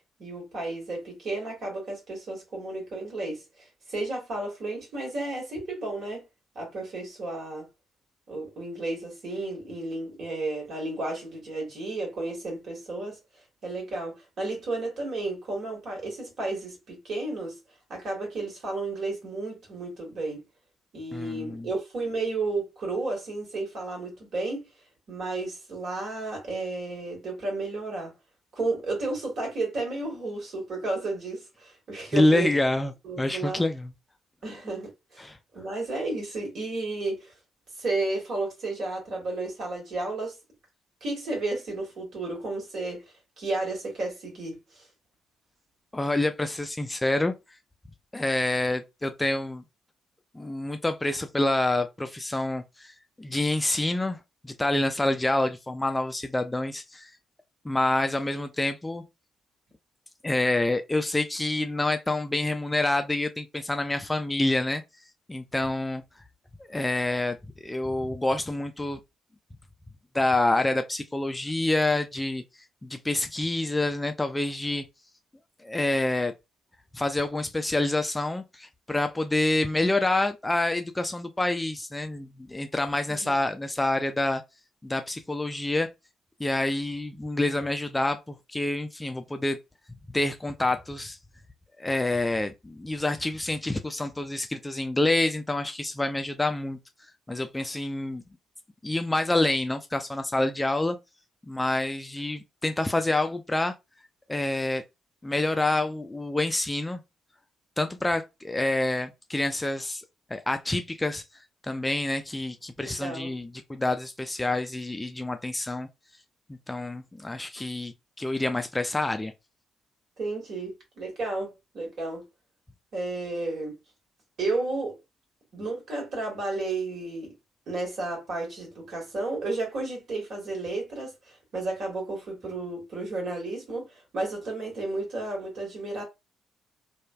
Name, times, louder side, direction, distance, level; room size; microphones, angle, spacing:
voice 1, 0.2-3.4 3.9-6.2 6.5-7.7 8.3-13.2 13.6-17.6 17.9-20.4 20.9-24.7 25.1-28.1 28.5-32.5 33.0-33.6 34.4-37.3 37.8-40.4 41.0-43.0 43.4-44.8 83.1-83.4 112.8-113.3 120.2-121.5 121.7-122.2 122.9-123.7 124.4-125.0 125.5-127.3 127.7-136.0, right 2 dB, 55° right, 1.4 m, -32 dB
voice 2, 21.1-21.7 32.1-32.9 33.2-33.9 35.2-35.4 45.9-47.3 48.1-49.6 50.3-54.2 54.4-57.1 57.6-59.0 60.2-64.8 65.3-66.0 66.7-67.4 67.6-69.0 70.1-72.4 72.8-74.8 75.6-76.3 76.9-84.4 84.8-85.9 86.4-89.6 90.1-91.2 91.8-96.8 97.3-98.2 98.8-101.0 101.5-103.7 104.3-104.8 105.2-107.0 107.8-110.0 110.3-111.2 111.7-115.9 116.5-119.3, left 2 dB, 15° left, 0.4 m, -27 dB
3.1 x 2.3 x 2.2 m
figure-of-eight pair, 40°, 0 cm